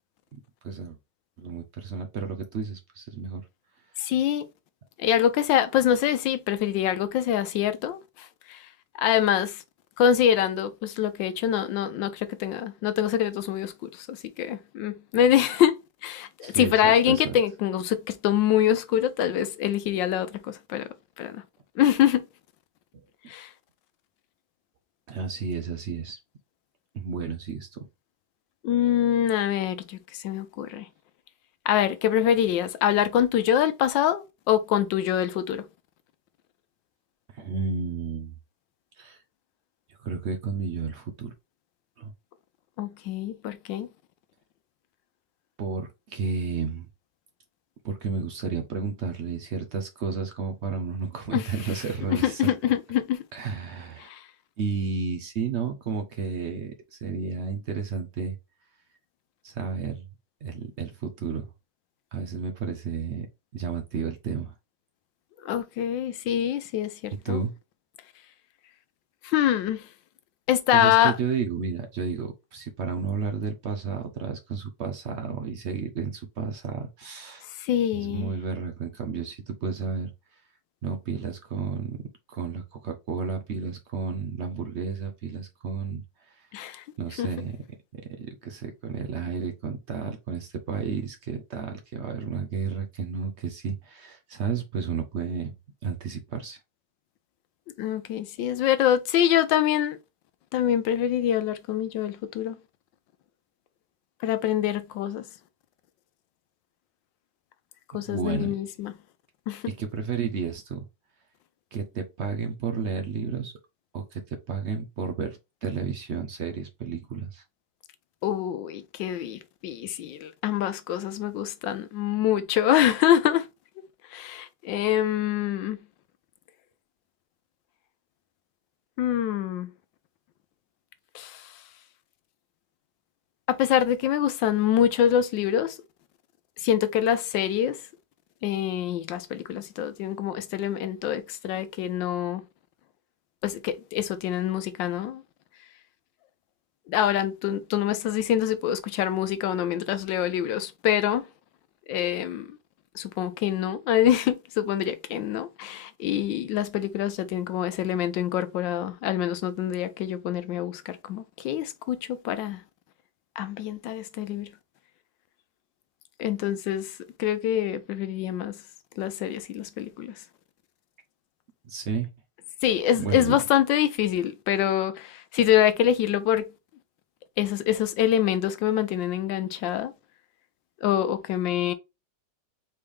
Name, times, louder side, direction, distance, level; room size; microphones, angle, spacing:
voice 1, 0.6-1.0 1.4-3.4 16.4-17.4 25.1-26.2 26.9-27.9 37.3-38.3 39.0-39.2 40.0-41.3 42.0-42.1 45.6-46.9 47.8-52.5 53.3-54.1 54.6-58.3 59.4-60.1 60.4-61.5 62.1-63.3 63.5-64.5 67.2-67.5 70.7-77.5 77.9-80.1 80.8-82.0 82.3-86.0 87.0-87.6 88.1-95.5 95.8-96.6 107.9-108.5 109.7-110.8 111.7-113.5 113.9-117.4 171.6-172.1 173.0-173.4, right 5 dB, 65° right, 0.7 m, -32 dB
voice 2, 4.0-4.5 5.0-8.0 8.5-8.6 9.0-9.6 10.0-20.9 21.2-21.4 21.8-22.3 23.3-23.5 28.6-30.9 31.7-35.6 42.8-43.9 51.3-51.4 52.1-53.2 54.1-54.2 65.4-67.4 69.2-69.8 70.5-71.1 77.6-78.3 86.5-86.8 87.2-87.3 97.8-100.0 100.5-102.6 104.2-105.2 107.9-108.9 109.5-109.6 118.2-123.5 124.1-125.8 129.0-129.7 131.1-131.4 133.5-135.8 136.6-137.8 138.4-142.4 143.4-145.2 146.9-151.3 151.9-152.6 153.0-162.6 163.4-164.5 166.2-166.9 167.2-168.6 169.0-170.1 172.6-176.5 177.4-179.9 180.8-181.7, left 10 dB, 85° left, 1.3 m, -25 dB
4.4 x 3.3 x 3.5 m
omnidirectional pair, 1.9 m